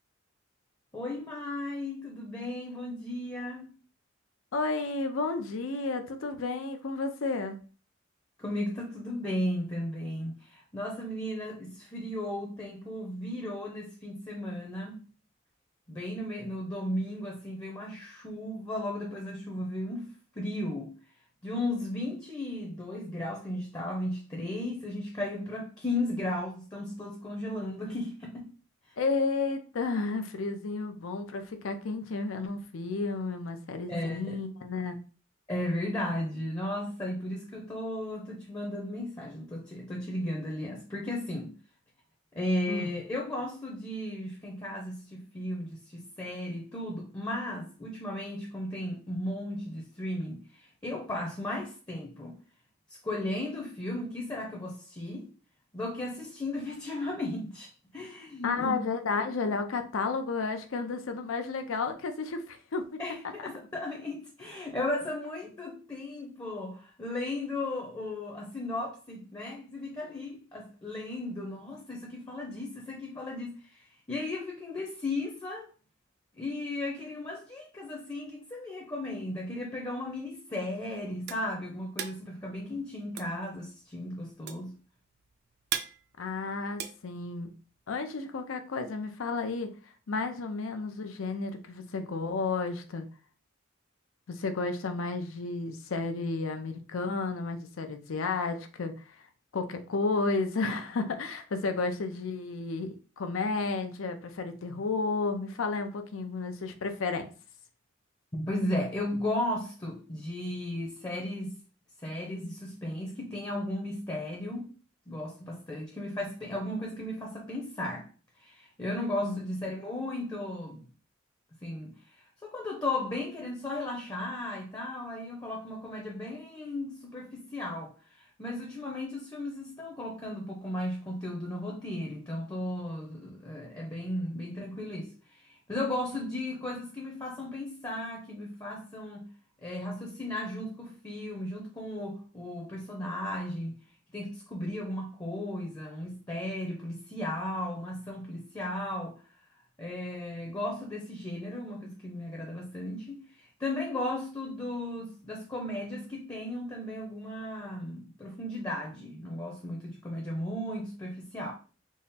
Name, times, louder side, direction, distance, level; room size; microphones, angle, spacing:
voice 1, 0.9-3.7 8.4-15.0 15.9-20.9 21.4-28.5 33.9-34.4 35.5-41.6 42.3-52.4 53.0-55.3 55.7-58.8 59.2-59.3 63.0-75.7 76.4-84.7 108.3-111.6 112.0-114.7 115.1-118.1 118.4-120.8 121.6-139.3 139.6-143.8 144.1-149.2 149.8-161.5, left 1 dB, 20° left, 0.6 m, -35 dB
voice 2, 4.5-7.6 29.0-35.0 42.7-43.0 58.4-62.8 86.2-87.5 87.9-89.7 90.1-93.1 94.3-98.9 99.5-107.3 119.2-119.4, left 3 dB, 85° left, 0.5 m, -32 dB
sound 1, 80.8-87.8, right 9 dB, 50° right, 0.4 m, -39 dB
3.7 x 2.0 x 4.1 m
head